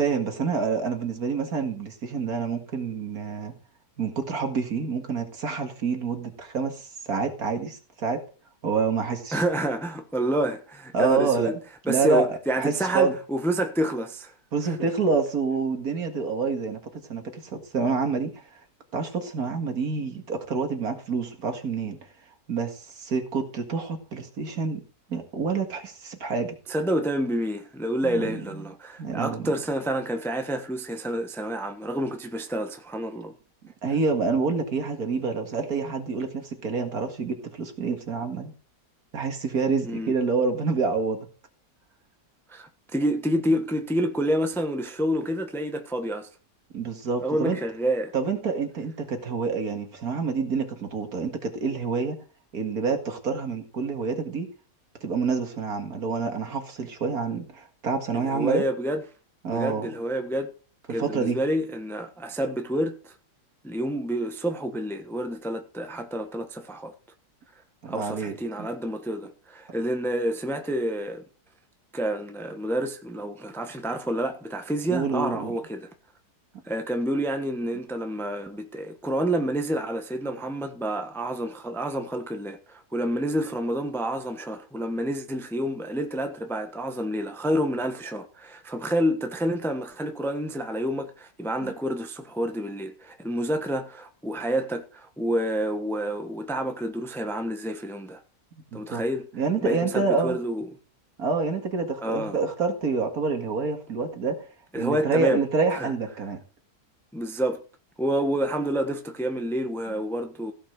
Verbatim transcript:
فاهم، بس انا انا بالنسبه لي مثلا البلاي ستيشن ده انا ممكن آه، من كتر حبي فيه ممكن اتسحل فيه لمده خمس ساعات عادي، ست ساعات، وما احسش. والله. يا نهار اه اسود، لا بس لا هو لا يعني احسش تتسحل خالص. وفلوسك تخلص. فلوسك تخلص والدنيا تبقى بايظه. يعني فتره سنه، فاكر فتره الثانويه العامه دي؟ كنت عارف فتره الثانويه العامه دي اكتر وقت بيبقى معاك فلوس متعرفش منين، بس كنت تقعد بلاي ستيشن ولا تحس بحاجه. تصدق وتؤمن بمين؟ لا اقول لا اله آه، الا الله. اكتر يعني سنه فعلا كان في عافيه فيها فلوس هي سنه ثانويه عامه، رغم ما كنتش بشتغل، سبحان الله. هي انا بقول لك هي حاجه غريبه، لو سالت اي حد يقول لك نفس الكلام، متعرفش جبت فلوس منين في ثانويه عامه دي. تحس فيها رزق كده امم. اللي هو ربنا بيعوضك. تيجي تيجي تيجي تيجي للكليه مثلا وللشغل وكده تلاقي ايدك فاضيه اصلا، بالظبط. رغم طب انك انت شغال. طب انت انت انت كانت هوايه يعني في ثانويه عامه دي الدنيا كانت مضغوطه، انت كانت ايه الهوايه اللي بقى بتختارها من كل هواياتك دي بتبقى مناسبه في ثانويه عامه، اللي هو انا انا هفصل شويه عن تعب ثانويه عامه الهوايه ده؟ بجد، بجد اه، الهوايه بجد في كانت الفتره بالنسبه دي. لي ان اثبت ورد اليوم ب- الصبح وبالليل، ورد تلات، حتى لو ثلاث صفحات او الله صفحتين عليك. على قد ما تقدر. لان سمعت كان مدرس، لو ما تعرفش انت عارفه ولا لا، بتاع فيزياء قول قول اقرع هو قول. كده. آه، كان بيقول يعني ان انت لما بت... القرآن لما نزل على سيدنا محمد بقى اعظم خلق... اعظم خلق الله، ولما نزل في رمضان بقى اعظم شهر، ولما نزل في يوم بقى ليلة القدر بقت اعظم ليلة خير من الف شهر. فبخيل تتخيل انت لما تخلي القرآن ينزل على يومك يبقى عندك ورد الصبح وورد بالليل، المذاكرة وحياتك و... و... وتعبك للدروس هيبقى عامل ازاي في اليوم ده؟ انت بالظبط. متخيل؟ يعني انت باقي يعني انت مثبت ورد اه و... اه يعني انت كده تخت- اخت- اه اخترت يعتبر الهوايه في الوقت ده اللي الهواية تريح اللي التمام. تريح قلبك كمان. بالظبط. و- والحمد لله ضفت قيام الليل و- وبرضه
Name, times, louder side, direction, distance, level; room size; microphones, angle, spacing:
voice 1, 0.0-3.5 4.0-8.2 8.6-9.4 10.9-11.5 11.9-12.3 12.6-13.2 14.5-18.4 18.9-22.0 22.5-24.8 25.1-26.5 28.0-28.7 29.0-29.5 33.6-38.5 39.1-41.3 46.7-47.6 48.1-52.2 52.5-54.5 55.0-58.7 59.4-59.9 60.9-61.4 67.8-68.7 74.9-75.6 91.6-91.7 98.7-99.0 99.3-100.4 101.2-104.4 104.8-106.4 109.9-110.0, right 4 dB, 65° right, 2.3 m, -27 dB
voice 2, 9.3-11.6 11.8-14.3 14.8-14.9 26.7-33.3 39.8-40.1 42.5-46.3 47.2-48.1 58.1-59.0 59.5-60.5 60.9-63.1 63.6-66.9 67.9-71.2 71.9-75.9 76.6-98.2 98.7-99.3 99.6-100.7 102.0-102.4 104.7-105.4 105.7-105.9 107.1-107.6 108.0-110.5, right 1 dB, ahead, 1.0 m, -28 dB
16.0 x 5.7 x 6.5 m
omnidirectional pair, 1.7 m